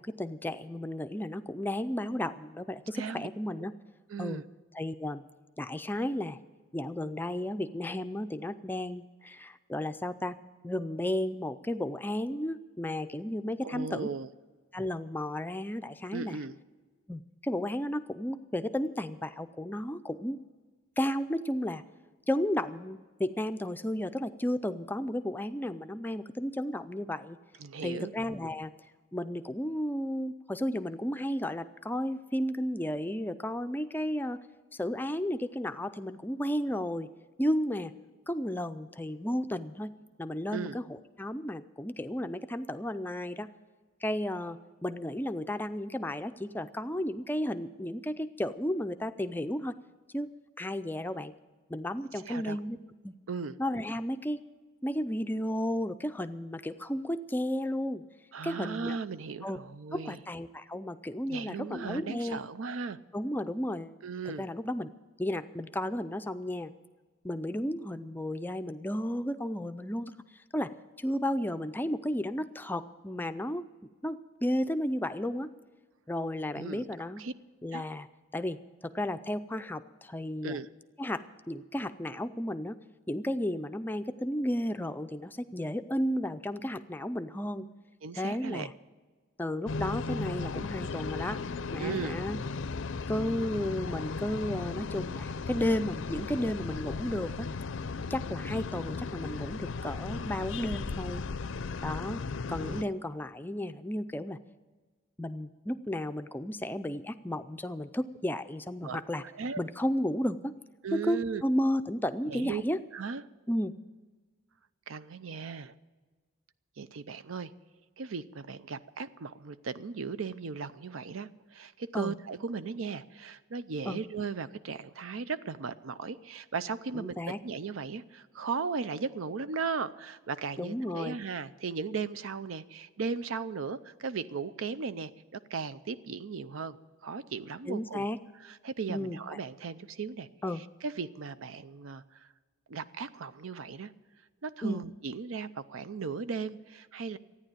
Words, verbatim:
Cái tình trạng mà mình nghĩ là nó cũng đáng báo động đối với lại cái sức Sao? khỏe của mình á. Ừ, Ừm. thì, ờ, đại khái là dạo gần đây á, Việt Nam á, thì nó đang, gọi là, sao ta, rùm beng một cái vụ án á, mà, kiểu như, mấy cái thám tử Ồ! ta lần mò ra á, đại khái Ừm, là ừm. ừm, cái vụ án đó nó cũng về cái tính tàn bạo của nó cũng cao, nói chung là chấn động Việt Nam từ hồi xưa giờ, tức là chưa từng có một cái vụ án nào mà nó mang một cái tính chấn động như vậy. Mình Thì thực hiểu. ra là mình thì cũng hồi xưa giờ mình cũng hay, gọi là, coi phim kinh dị, rồi coi mấy cái, ơ, xử án này kia kia nọ thì mình cũng quen rồi. Nhưng mà có một lần thì vô tình thôi, là mình lên một Ừm. cái hội nhóm mà cũng, kiểu là, mấy cái thám tử online đó, cái, ơ, mình nghĩ là người ta đăng những cái bài đó chỉ là có những cái hình những cái cái chữ mà người ta tìm hiểu thôi, chứ ai dè đâu bạn. Mình bấm vô trong cái Sao đâu? link á, ừm, Ừm. nó ra mấy cái mấy cái video rồi cái hình mà, kiểu, không có che luôn, cái hình mà À, mình hiểu ừ, rất là rồi. tàn bạo mà, kiểu như Vậy là, rất luôn là á hả? mới Đáng mẻ. sợ quá ha! Đúng rồi, đúng rồi. Thực ra Ừm. là lúc đó mình vậy nè, mình coi cái hình đó xong nha, mình bị đứng hình mười giây, mình đơ cái con người mình luôn, tức là tức là chưa bao giờ mình thấy một cái gì đó nó thật mà nó nó ghê tới nỗi như vậy luôn á. Rồi là bạn biết Ừm, rồi khủng đó, khiếp đó. là tại vì thực ra là theo khoa học thì, ờ, Ừm. cái hạch những cái hạch não của mình á, những cái gì mà nó mang cái tính ghê rợn thì nó sẽ dễ in vào trong cái hạch não mình hơn. Chính xác Thế đó là bạn. từ lúc đó tới nay là cũng hai tuần rồi đó, mà á Ừm. hả, cứ mình cứ, ơ, nói chung là cái đêm mà những cái đêm mà mình ngủ được á, chắc là hai tuần chắc là mình ngủ được cỡ ba bốn đêm thôi. Đó, còn những đêm còn lại á nha, giống như, kiểu là, mình lúc nào mình cũng sẽ bị ác mộng, xong rồi mình thức dậy, xong rồi Mệt hoặc là quá. mình không ngủ được á, cứ cứ Ừm. mơ mơ tỉnh tỉnh, kiểu Vậy luôn vậy á. hả? Ừm. Căng á nha. Vậy thì bạn ơi, cái việc mà bạn gặp ác mộng rồi tỉnh giữa đêm nhiều lần như vậy đó, cái cơ Ừ. thể của mình á nha, nó dễ Ừ. rơi vào cái trạng thái rất là mệt mỏi, và sau khi mà Chính mình tỉnh xác. dậy như vậy á, khó quay lại giấc ngủ lắm đó. Và càng như Đúng thế á rồi. ha, thì những đêm sau nè, đêm sau nữa, cái việc ngủ kém này nè, nó càng tiếp diễn nhiều hơn, khó chịu lắm vô Chính cùng. xác. Thế bây giờ mình Ừm, hỏi bạn. bạn thêm chút xíu nè, Ừ. cái việc mà bạn, ờ, gặp ác mộng như vậy đó, nó thường Ừm. diễn ra vào khoảng nửa đêm hay là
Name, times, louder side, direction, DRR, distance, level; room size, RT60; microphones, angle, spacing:
voice 1, 0.1-3.7 4.2-4.4 4.7-5.2 5.6-6.4 6.7-10.4 10.6-14.1 14.7-16.4 17.1-20.4 21.0-21.8 22.3-27.4 27.8-28.7 29.1-34.4 34.8-37.1 37.4-37.9 38.3-39.9 40.2-43.5 44.0-49.8 50.1-50.3 50.6-51.3 51.7-52.8 53.0-53.1 53.6-54.4 54.8-58.0 58.4-59.0 59.4-59.6 59.9-62.4 63.1-64.0 64.3-64.9 65.2-66.7 67.2-70.1 70.5-70.7 71.0-73.6 74.0-75.5 76.1-77.2 77.6-78.1 78.3-80.6 81.0-82.8 83.1-87.7 88.1-88.7 89.4-91.4 91.7-92.4 93.1-97.5 98.1-101.3 101.8-102.2 102.5-104.4 105.2-109.2 109.6-110.6 110.9-112.8 113.5-113.7 121.9-122.1 123.8-124.0 126.9-127.4 130.6-131.2 137.7-138.2 138.9-139.2 140.4-140.6 144.6-144.8, left 1 dB, 10° left, 10 dB, 0.4 m, -33 dB
voice 2, 2.9-3.3 3.6-3.7 4.1-4.4 13.6-14.3 16.1-16.6 27.6-28.1 40.5-40.8 52.3-52.6 53.3-53.6 58.3-60.2 61.3-63.0 64.0-64.5 76.6-76.9 77.2-77.3 77.7-77.8 80.4-80.7 88.0-88.7 91.8-92.2 102.7-102.9 108.8-109.6 110.8-111.4 112.3-112.6 112.9-113.2 114.9-115.7 116.8-117.5 118.0-136.8 137.0-138.1 138.4-140.3 140.5-142.3 142.7-143.9 144.4-147.2, right 5 dB, 85° right, 15 dB, 0.6 m, -37 dB
sound 1, 89.7-102.8, left 4 dB, 70° left, 0.5 m, -36 dB
14.0 x 9.6 x 9.0 m, 1.4 s
head